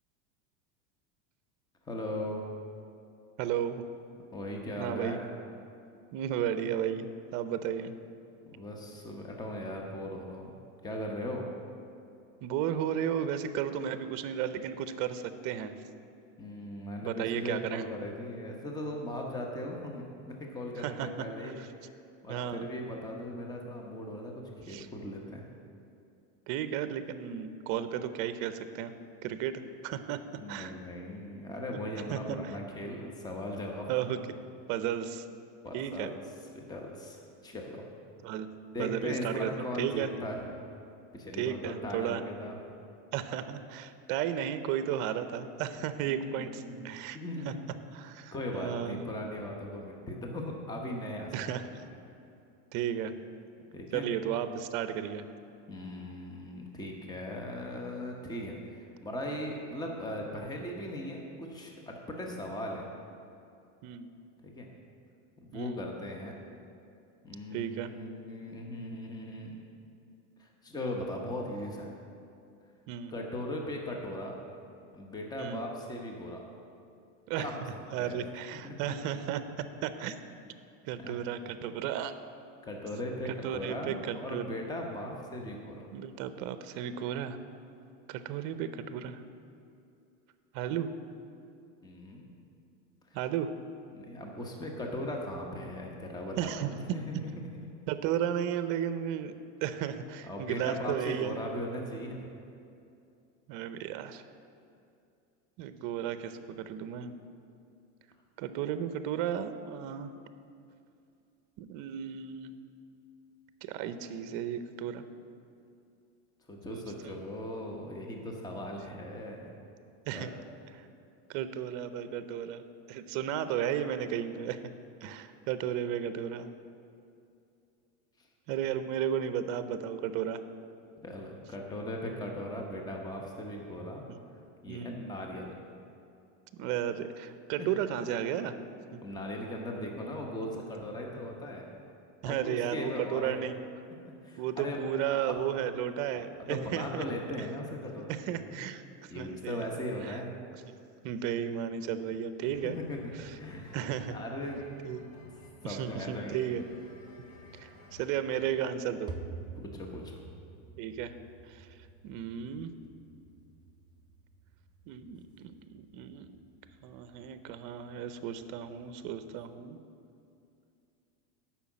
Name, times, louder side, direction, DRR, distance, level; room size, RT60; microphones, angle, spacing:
voice 1, 1.9-2.4 4.3-5.3 8.5-10.6 10.8-11.5 16.4-21.6 22.2-25.4 30.4-34.1 35.6-36.1 36.5-37.8 38.7-40.5 41.1-42.5 46.1-46.8 47.1-47.6 48.3-51.5 53.7-54.1 55.7-62.8 64.4-64.7 65.4-66.4 67.2-69.6 70.4-71.9 73.1-74.4 74.9-76.4 77.4-77.5 78.0-78.2 78.5-78.9 81.0-81.2 82.6-85.9 91.8-92.3 93.9-97.3 100.2-102.3 116.5-119.5 120.1-120.3 131.0-134.0 134.6-135.5 137.6-137.7 139.0-141.7 142.2-143.3 144.0-144.8 145.3-145.4 146.4-148.2 149.1-150.3 152.6-153.0 153.3-153.8 154.1-154.7 155.6-156.5 159.6-160.2, left 1 dB, 10° left, 1 dB, 0.9 m, -38 dB
voice 2, 3.4-3.8 4.8-5.2 6.1-7.9 12.4-15.7 17.0-17.8 20.8-21.7 22.3-22.7 24.7-24.9 26.5-28.9 29.2-30.2 30.5-30.7 32.1-32.5 33.9-34.2 34.7-35.2 35.7-36.1 38.2-38.5 38.8-40.1 41.4-42.2 43.1-47.2 47.4-47.5 47.9-49.0 51.3-51.6 52.7-53.1 53.9-55.2 63.8-64.1 65.5-65.8 67.5-67.9 72.9-73.1 75.4-75.6 77.3-79.4 79.8-80.2 80.9-82.1 83.2-84.4 85.9-87.4 88.1-89.2 90.5-90.9 93.1-93.5 96.4-96.7 97.9-99.3 99.6-101.4 103.5-104.2 105.6-107.1 108.4-110.1 111.6-112.6 113.6-115.0 116.7-117.2 120.1-120.3 120.7-120.9 121.3-122.6 122.9-124.7 125.0-126.5 128.5-130.4 134.1-134.2 134.7-135.0 136.6-138.5 138.9-139.0 142.2-143.6 144.4-147.0 147.4-147.5 148.1-148.8 149.1-149.8 150.0-150.2 150.7-150.8 151.0-152.8 153.2-153.4 153.7-154.2 154.8-155.0 155.6-156.6 157.5-159.2 160.8-161.1 161.4-161.7 162.0-162.7 164.9-166.3 166.8-169.8, right 9 dB, 50° right, 11 dB, 0.6 m, -34 dB
sound 1, 152.4-158.7, left 2 dB, 90° left, 1.5 m, -52 dB
sound 2, 158.2-169.5, right 4 dB, 10° right, 0.4 m, -50 dB
8.4 x 5.8 x 7.3 m, 2.5 s
supercardioid pair, 135°, 38 cm